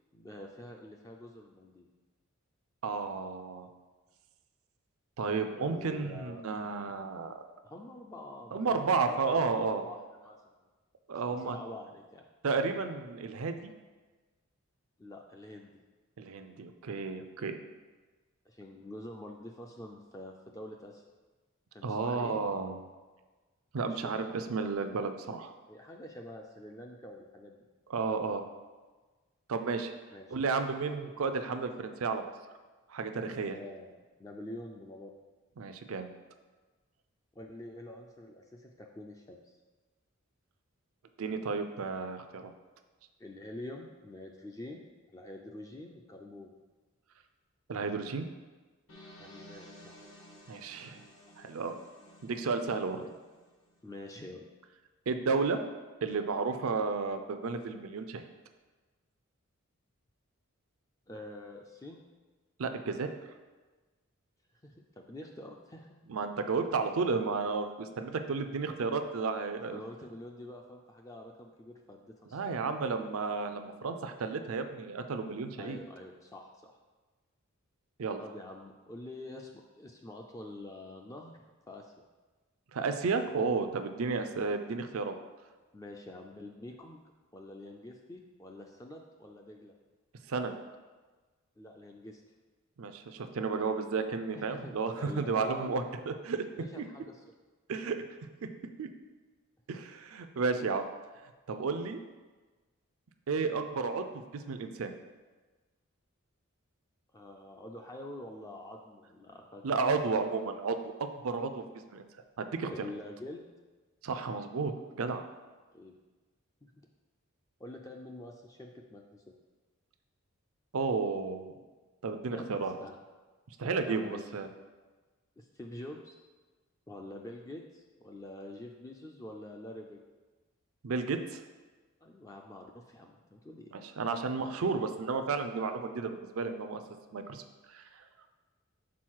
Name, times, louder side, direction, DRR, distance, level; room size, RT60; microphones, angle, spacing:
voice 1, 0.1-1.9 5.5-6.4 7.6-9.2 9.5-10.5 11.2-12.2 15.0-15.7 18.5-21.0 21.7-22.4 23.9-24.7 25.7-27.6 30.1-30.4 33.5-35.1 37.4-39.6 43.2-44.8 45.1-46.5 49.2-50.1 52.9-53.1 53.8-54.5 61.1-62.0 64.6-65.9 69.7-72.6 75.6-76.8 78.2-79.5 79.8-81.4 81.7-81.9 84.0-84.2 85.7-87.0 87.3-89.7 91.6-92.2 94.3-95.9 96.6-97.2 107.1-109.6 110.1-110.2 112.7-113.4 115.7-115.9 116.6-116.7 117.6-119.2 122.3-123.0 123.8-124.2 125.4-126.2 126.9-130.0 132.0-133.8, left 1 dB, 15° left, 1 dB, 0.3 m, -46 dB
voice 2, 2.8-3.7 5.2-7.5 8.5-9.8 11.1-11.6 12.4-13.7 16.2-17.6 21.8-22.8 23.7-25.5 27.9-28.4 29.5-29.9 30.3-32.3 32.9-33.6 35.6-36.1 41.2-42.5 47.7-48.3 50.5-51.0 51.4-51.7 52.2-53.0 55.1-55.6 56.0-58.2 62.6-63.1 66.1-69.8 72.3-75.8 78.0-78.2 82.7-85.2 90.3-90.5 92.8-96.5 96.8-96.9 97.7-98.0 98.4-98.5 98.8-98.9 99.7-100.9 101.5-102.0 103.3-104.9 109.6-111.6 111.9-112.0 112.4-112.9 114.0-115.2 120.7-121.6 122.0-122.7 123.6-124.5 130.8-131.4 133.7-136.8 137.1-137.4 137.7-137.8, right 4 dB, 75° right, 8 dB, 0.5 m, -32 dB
sound 1, 48.9-53.8, left 1 dB, 65° left, 1.3 m, -55 dB
6.1 x 3.9 x 4.6 m, 1.3 s
head